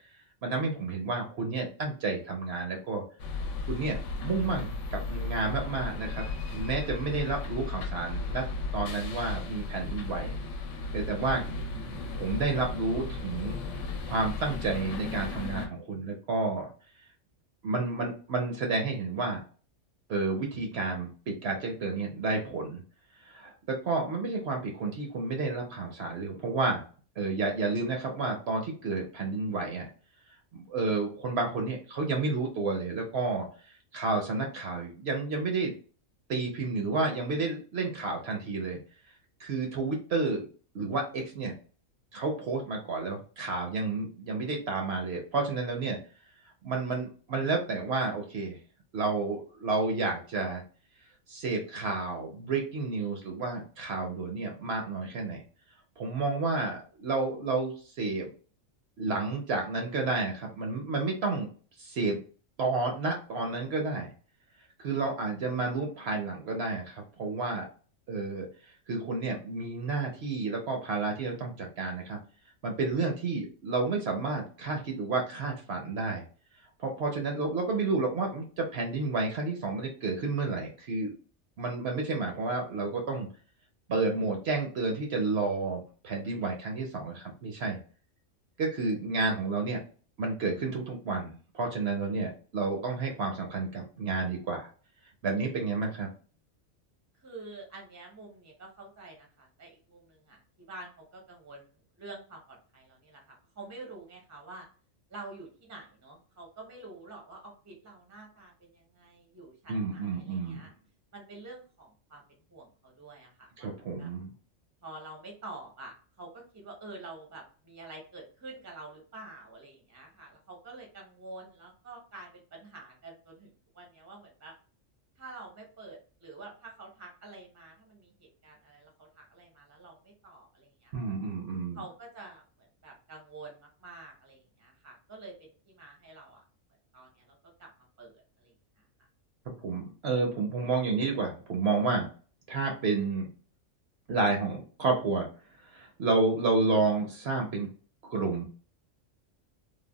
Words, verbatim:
มันทำให้ผมเห็นว่าคุณเนี่ยตั้งใจทำงานแล้วก็คุณเนี่ยมุ่งมั่นกับงานมากๆนะครับถึงแม้จะไม่ได้รับรู้ข่าวสารณตอนนั้นว่ามีแผ่นดินไหวแต่แต่ว่าผมได้รับรู้ถึงความตั้งใจในการทำงานของคุณแล้วก็มันมันมันแสดงให้เห็นว่าเออวิธีการปิดการแจ้งเตือนเนี่ยได้ผลแล้วก็มันไม่ใช่ความผิดคนที่คุณไม่ได้รับข่าวสารเร็วเพราะว่าเอออย่าอย่าลืมนะครับว่าตอนที่เกิดแผ่นดินไหวอะเออคนบางคนเนี่ยเขายังไม่รู้ตัวเลยแล้วก็ข่าวสำนักข่าวยังยังไม่ได้ตีพิมพ์หรือว่ายังไม่ได้เล่นข่าวทันทีเลยคือ Twitter หรือว่า X เนี่ยเขาโพสต์มาก่อนแล้วข่าวยังยังไม่ได้ตามมาเลยเพราะฉะนั้นแล้วเนี่ยมันมันมันแล้วแต่ว่าโอเคเราเราอยากจะเสพข่าว breaking news หรือว่าข่าวด่วนเนี่ยมากน้อยแค่ไหนผมมองว่าเราเราเสพหลังจากนั้นก็ได้ครับมันมันไม่ต้องเสพตอนณตอนนั้นก็ได้คือเราอาจจะมารู้ภายหลังก็ได้ครับเพราะว่าเออคือคนเนี่ยมีหน้าที่แล้วก็ภาระที่เราต้องจัดการนะครับมันเป็นเรื่องที่เราไม่สามารถคาดคิดหรือว่าคาดฝันได้เพราะเพราะฉะนั้นเราเราก็ไม่รู้หรอกว่าจะแผ่นดินไหวครั้งที่สองมันจะเกิดขึ้นเมื่อไหร่คือมันมันไม่ใช่หมายความว่าเราก็ต้องเปิดโหมดแจ้งเตือนที่จะรอแผ่นดินไหวครั้งที่สองนะครับไม่ใช่ก็คืองานของเราเนี่ยมันเกิดขึ้นทุกๆวันเพราะฉะนั้นเราเนี่ยเราต้องให้ความสำคัญกับงานดีกว่าแบบนี้เป็นไงบ้างครับคืออันเนี้ยมุมเนี้ยก็เข้าใจนะคะแต่อีกมุมหนึ่งอะที่บ้านเขาก็กังวลเรื่องความปลอดภัยเรานี่แหละค่ะเขาไม่รู้ไงคะว่าเราอยู่ที่ไหนเนาะเขาก็ไม่รู้หรอกว่าออฟฟิศเราหน้าตาเป็นยังไงอยู่ชั้นไหนอะไรเงี้ยมันเป็นเรื่องของความเป็นห่วงเขาด้วยอะค่ะครับผมพอเราไม่ตอบอะเขาก็คิดว่าเออเราแบบมีอะไรเกิดขึ้นกับเราหรือเปล่าอะไรอย่างเงี้ยค่ะแล้วเขาก็เลยกังวลแล้วก็กลายเป็นปัญหากันจนถึงทุกวันนี้ว่าเหมือนแบบถ้าเราไม่เปิดหรือว่าถ้าเขาทักอะไรมาถ้ามันมีเหตุการณ์อะไรแล้วเขาทักอะไรมาแล้วเราไม่ตอบอะไรอย่างเงี้ยเขาก็จะเหมือนแบบกังวลมากๆอะไรอย่างเงี้ยค่ะก็เลยเป็นที่มาให้เราอะเหมือนตอนนี้เราก็กลับมาเปิดอะไรอย่างเงี้ยค่ะครับผมเออผมผมมองอย่างนี้ดีกว่าผมมองว่าถ้าเป็นไลน์ของครอบครัวเราเราลองสร้างเป็นกลุ่ม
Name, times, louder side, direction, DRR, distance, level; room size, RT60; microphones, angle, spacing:
voice 1, 0.4-3.0 3.7-8.4 8.7-10.4 10.9-11.4 12.1-13.6 14.1-16.7 17.6-19.4 20.1-22.8 23.2-26.8 27.2-29.9 30.5-33.5 33.9-35.7 36.3-38.8 39.4-40.5 40.7-41.5 42.1-46.0 46.6-48.6 48.9-50.6 51.3-55.4 56.0-58.3 59.0-61.5 61.8-62.2 62.6-64.1 64.8-67.7 68.1-68.5 68.9-72.2 72.6-76.2 76.8-81.1 81.6-83.3 83.9-87.8 88.6-89.8 90.2-94.7 95.2-96.1 109.7-110.6 113.6-114.3 130.9-131.8 139.6-142.1 142.5-143.3 144.1-145.3 145.7-147.7 148.0-148.4, right 3 dB, 60° right, 2 dB, 0.8 m, -30 dB
sound 1, 3.2-15.7, left 3 dB, 75° left, 0.9 m, -35 dB
voice 2, 97.2-101.7 102.0-104.7 105.1-110.7 111.1-112.2 112.5-114.1 114.8-124.5 125.2-131.1 131.7-136.4 136.9-137.7 138.0-138.9, right 2 dB, 20° right, 1 dB, 0.6 m, -48 dB
3.3 x 2.1 x 2.2 m, 0.39 s
omnidirectional pair, 1.3 m